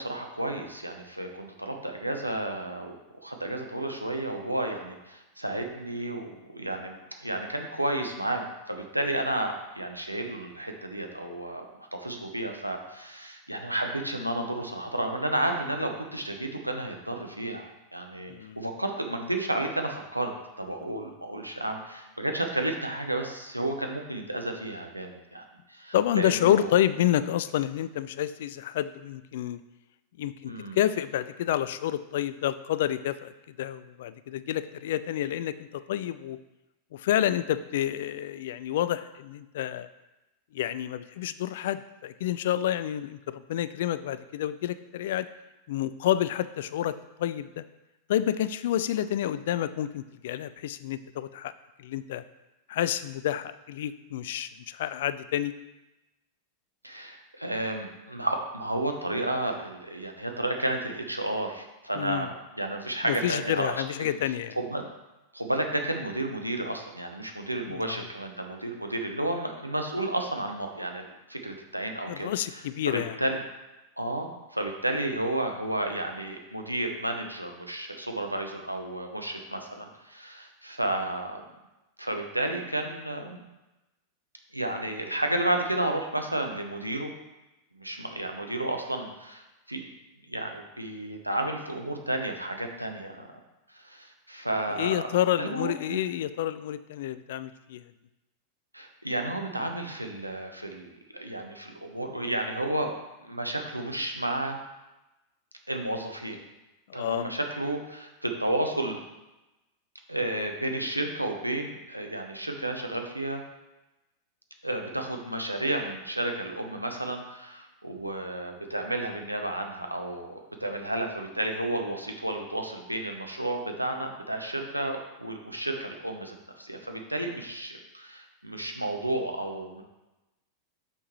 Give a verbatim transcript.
بصراحة كويس، يعني ف كنت طلبت إجازة وخدت إجازة طويلة شوية وهو يعني ساعدني ويعني يعني كان كويس معايا، فبالتالي أنا يعني شايل له الحتّة ديّة أو محتفظ له بيها، ف يعني ما حبيتش إن أنا أضُرّه صراحةً، رغم إن أنا عارف إن أنا لو كنت اشتكيته كان هيتضر فيها، يعني إمم. وفكّرت ما أكدبش عليك أنا فكّرت، طَب أقول ما أقولش أعمل ما كانتش هتكلّفني حاجة بس هو كان ممكن يتأذى فيها جامد يعني، طبعًا ده شعور لإنه طيب منّك أصلًا إن أنت مش عايز تأذي حد ويمكن يمكن إمم، تتكافئ بعد كده على الشعور الطيب ده، القدر يكافئك كده وبعد كده تيجي لك ترقية تانية لإنّك أنت طيب و وفعلًا أنت بت يعني واضح إن أنت يعني ما بتحبّش تضُر حد، فأكيد إن شاء الله يعني يمكن ربنا يكرمك بعد كده وتيجي لك الترقية عادي، مقابل حتى شعورك الطيب ده. طيب ما كانش في وسيلة تانية قدّامك ممكن تلجأ لها بحيث إن أنت تاخُد حقّك اللي أنت حاسس إنه ده حق ليك مش مش حق حد تاني؟ آمم، ما هو ما هو الطريقة ال يعني هي الطريقة كانت الإتش آر إمم. فأنا يعني ما فيش ما حاجة فيش تانية، أنا غيرها، ما فيش أقصد حاجة تانية يعني. خُد بالك خُد بالك ده كان مدير مديري أصلًا، يعني مش مديري المباشر آه. كمان، ده مدير مديري اللي هو الم المسؤول أصلًا عن م يعني ال فكرة التعيين أو كده، الرأس الكبيرة يعني. فبالتالي آه، فبالتالي هو هو يعني مدير manager مش supervisor أو مشرف مثلًا، ف فبالتالي كان يعني الحاجة اللي بعد كده هاروح مثلًا لمديره، مش م يعني مديره أصلًا في يعني بيتعامل في أمور تانية، في حاجات تانية، إيه يا ترى الأمور فالمهم إيه يا ترى الأمور التانية اللي بيتعامل فيها دي؟ يعني هو بيتعامل في ال في ال يعني في الأمور يعني هو مشاكله مش مع الموظفين، تمام، آه. مشاكله في التواصل آآ بين الشركة وبين آآ يعني الشركة اللي أنا شغال فيها آآ بتاخد مشاريع من الشركة الأم مثلًا وبتعملها بالنيابة عنها أو بتعملها لها، فبالتالي هو الوسيط، هو اللي بيتواصل بين المشروع بتاعنا بتاع الشركة و والشركة الأم ذات نفسها، فبالتالي مش مش موضوعه أو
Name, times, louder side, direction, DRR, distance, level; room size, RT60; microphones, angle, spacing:
voice 1, 0.0-3.0 3.2-11.6 11.9-20.3 20.6-26.7 30.4-30.8 56.8-64.1 64.6-64.9 65.3-73.4 74.0-81.4 82.0-83.4 84.5-87.1 87.7-89.9 90.3-93.3 93.7-96.0 98.7-102.9 103.2-104.6 105.7-106.4 106.9-109.0 110.1-113.4 114.6-129.8, right 1 dB, 85° right, 3 dB, 0.8 m, -32 dB
voice 2, 25.9-29.6 30.2-36.4 36.9-39.9 40.5-45.3 45.7-47.6 48.1-51.5 51.8-52.2 52.7-55.5 61.9-62.3 63.0-64.6 67.7-68.0 72.1-73.2 94.8-97.8 106.9-107.3, left 12 dB, 55° left, 14 dB, 0.3 m, -29 dB
7.8 x 5.7 x 3.1 m, 1.0 s
figure-of-eight pair, 90°, 0 cm